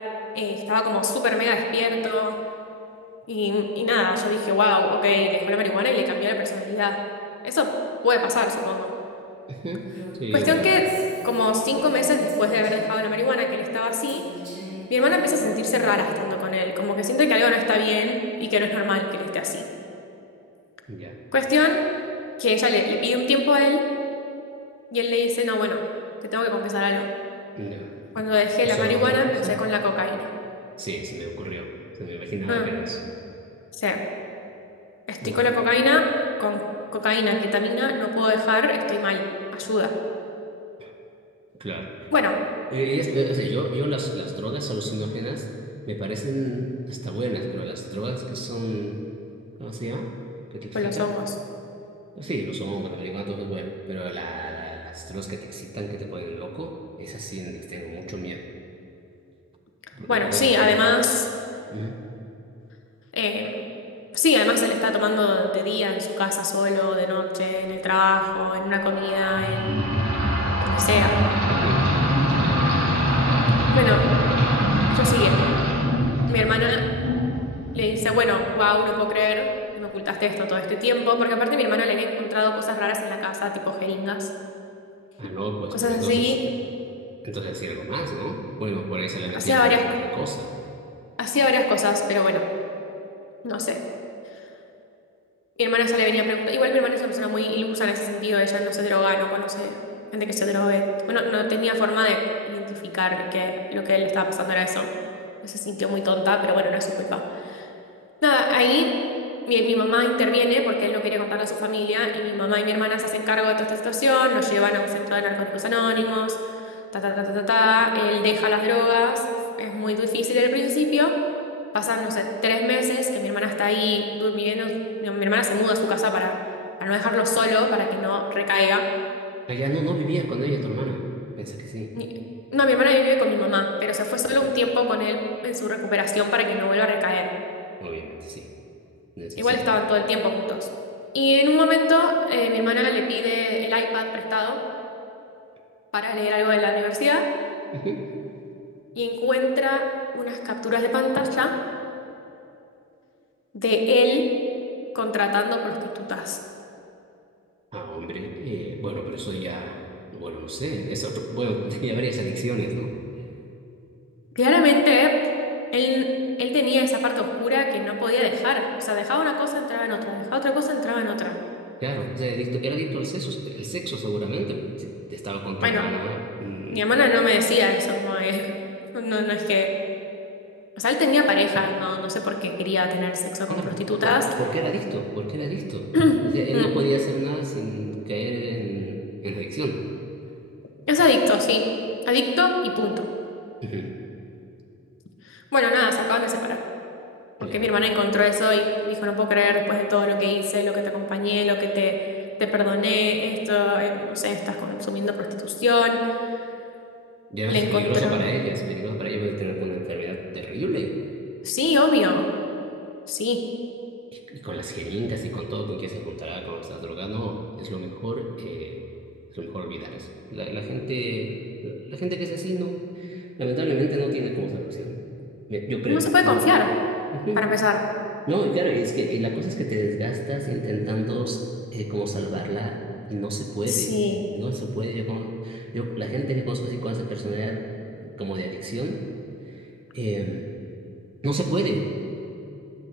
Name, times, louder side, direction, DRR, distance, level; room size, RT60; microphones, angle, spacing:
voice 1, 0.3-2.4 3.3-7.0 7.4-7.7 8.0-8.9 10.3-10.9 11.2-14.2 14.9-19.6 21.3-21.8 22.4-23.8 24.9-25.8 26.3-27.1 28.2-30.3 32.5-32.7 33.8-34.0 35.1-36.1 36.4-36.6 36.9-39.2 39.5-39.9 42.1-42.4 50.7-51.2 60.1-61.2 63.1-63.6 64.1-69.8 70.6-71.2 73.7-74.1 74.9-75.4 76.3-76.8 77.7-79.5 79.8-84.3 85.7-86.4 89.3-89.8 91.2-92.4 93.4-93.8 95.6-99.8 100.1-104.9 105.4-107.7 108.2-108.9 109.5-116.4 116.9-119.2 119.6-121.2 121.7-124.7 125.0-126.4 126.8-128.8 131.9-132.1 132.5-135.2 135.4-137.3 139.4-140.6 141.1-144.6 145.9-147.3 149.0-149.8 150.1-151.5 153.5-154.3 154.9-156.4 164.4-165.2 165.7-171.4 175.6-175.9 176.7-178.5 178.9-179.7 180.8-184.2 185.9-186.2 186.5-186.7 190.9-191.7 192.1-192.9 195.5-196.6 197.5-201.9 202.4-206.1 207.5-208.2 211.4-212.3 213.1-213.4 225.9-226.7 227.4-227.8 233.7-234.2, left 3 dB, 60° left, 5 dB, 0.6 m, -22 dB
voice 2, 9.5-9.9 10.2-10.7 20.9-21.2 27.6-27.9 28.6-29.6 30.8-31.7 32.0-33.0 35.2-35.4 40.8-40.9 41.6-42.1 42.7-45.5 45.8-49.0 49.6-50.1 50.5-51.1 52.2-58.4 59.9-60.8 61.7-62.0 71.5-71.8 72.3-72.7 85.2-86.5 87.2-90.5 129.5-131.0 131.4-131.9 137.8-138.5 139.2-139.6 147.7-148.0 157.7-159.8 160.1-162.9 171.8-176.9 183.5-183.8 184.0-185.9 186.2-189.8 193.6-194.0 197.4-197.7 207.3-211.0 214.1-218.8 219.3-225.0 225.5-226.4 227.1-227.5 228.3-231.4 231.7-232.8 233.1-234.0 234.3-237.6 238.0-239.0 239.5-240.5 241.2-241.9, right 1 dB, 25° right, 3 dB, 0.6 m, -29 dB
Female speech woman speaking, 9.9-13.2 14.1-16.3, right 1 dB, 55° right, 2.1 m, -39 dB
sound 1, 68.8-78.2, equal, 85° right, 1.6 m, -22 dB
10.5 x 7.9 x 3.2 m, 2.7 s
head